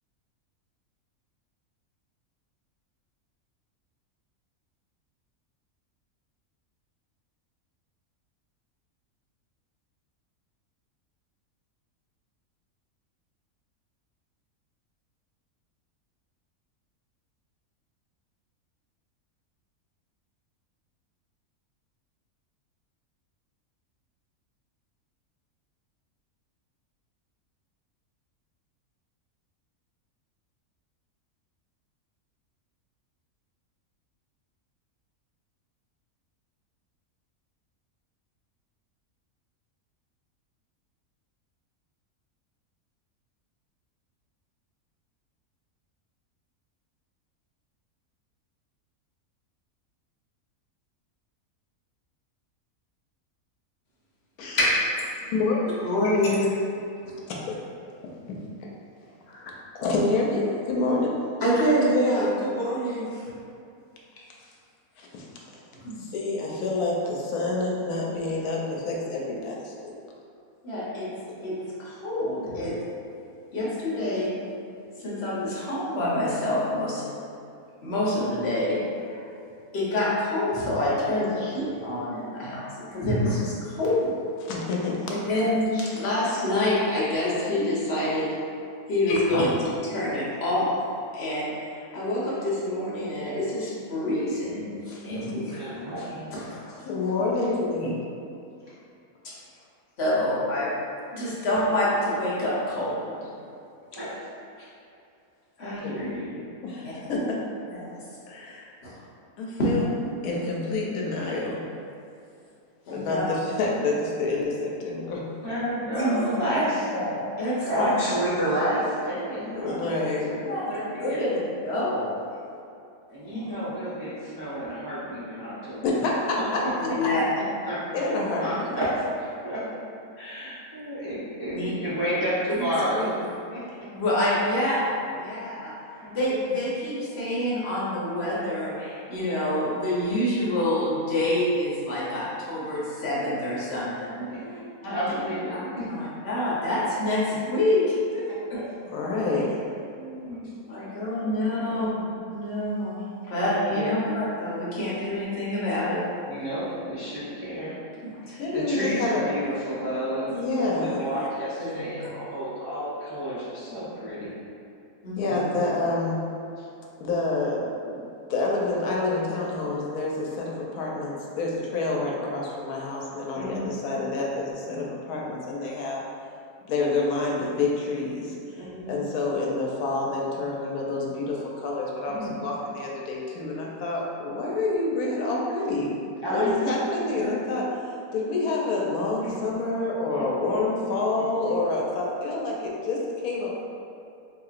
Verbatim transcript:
Good morning. Can you hear me? Good morning. I can, yeah. Good morning. See, I feel like the sun not being up affects everybody's sleep. Yeah, it's it's cold. It yesterday, since I was home by myself most most of the day, it got cold, so I turned the heat on in the house because it was just cold. And then last night, I guess he decided he was going to turn it off. And I woke up this morning and it was just freezing. Anyway, good morning. Good morning, Denise. So I just don't like to wake up cold. I hear you. Yes. I feel in complete denial about the fact that it's the end of September. No, no, relax. It's actually the last day. Right. We're ready to go. And you know we'll get snow in a heartbeat in October. Yeah. In a heartbeat. You can wake up tomorrow. Well, I, yeah, yeah. They they keep saying on the weather, you know, the usual date is like October seventh or something. Hallelujah. Oh my God, that's next week. Right. Like, oh no, no. But you know what, though, we can't do anything about it. Nope, we sure can't. The trees are beautiful though, and yeah. We walked yesterday and oh, all the colors are so pretty. Yeah, the um the the I live in I live in townhomes, and there's a set of apartments. There's a trail right across from my house, and then on the other side of that there's a set of apartments, and they have they're they're lined with big trees. And so in the fall they turn, you know, those beautiful colors. But I was walking the other day too, and I thought, why are you red already? What is happening here? And I thought, did we have a long summer or a warm fall? Or I thought, feel like it just came up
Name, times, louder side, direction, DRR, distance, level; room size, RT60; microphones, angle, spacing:
voice 1, 55.2-55.6 57.3-57.6 58.3-58.4 59.8-61.1 65.0-65.3 65.5-65.6 66.0-69.9 84.4-85.0 89.1-89.4 94.9-95.0 96.8-98.0 105.8-105.9 106.6-107.4 108.3-108.7 109.4-109.9 110.2-111.6 112.9-115.2 119.5-120.3 125.8-126.6 127.0-127.1 127.9-128.8 148.9-149.5 158.4-159.3 160.3-161.0 165.2-166.2 167.0-168.0 168.3-176.0 176.7-185.9 186.3-193.6, left 3 dB, 80° left, -2 dB, 1.1 m, -28 dB
voice 2, 55.8-56.5 59.3-59.4 61.4-63.3 65.8-66.0 70.6-71.1 71.4-72.8 73.5-74.3 75.0-77.1 77.8-79.2 79.7-84.2 85.2-88.3 88.9-89.5 89.9-90.8 91.1-95.6 96.3-96.9 97.8-97.9 99.2-99.3 100.0-100.7 101.1-103.3 105.6-105.8 106.8-106.9 107.7-108.0 108.8-108.9 109.6-109.7 112.9-113.2 115.9-116.3 116.5-117.9 119.7-119.8 120.5-120.7 121.0-121.4 121.6-122.1 123.3-123.6 126.8-127.2 131.5-131.7 132.6-132.7 133.0-133.1 133.9-144.3 144.8-145.0 145.8-148.6 150.7-151.9 152.3-153.0 153.3-156.0 158.0-158.5 161.6-162.1 165.0-165.5 187.2-187.3, left 1 dB, 50° left, -7 dB, 1.0 m, -27 dB
voice 3, 95.5-96.3 97.3-97.5 103.9-104.3 105.6-106.5 115.4-119.9 120.2-121.3 123.1-126.1 126.6-127.0 127.4-128.0 128.4-128.9 129.2-129.6 130.1-133.1 133.5-133.9 136.0-136.1 144.3-145.9 148.3-148.6 149.4-149.5 150.0-150.8 151.2-152.1 153.7-154.0 156.2-157.7 158.2-164.3 166.6-166.7 173.3-173.7 178.6-179.0 182.1-182.4 186.2-187.0 189.2-189.3 190.1-191.2, equal, 35° right, -12 dB, 0.3 m, -31 dB
4.3 x 2.8 x 2.4 m, 2.5 s
omnidirectional pair, 1.6 m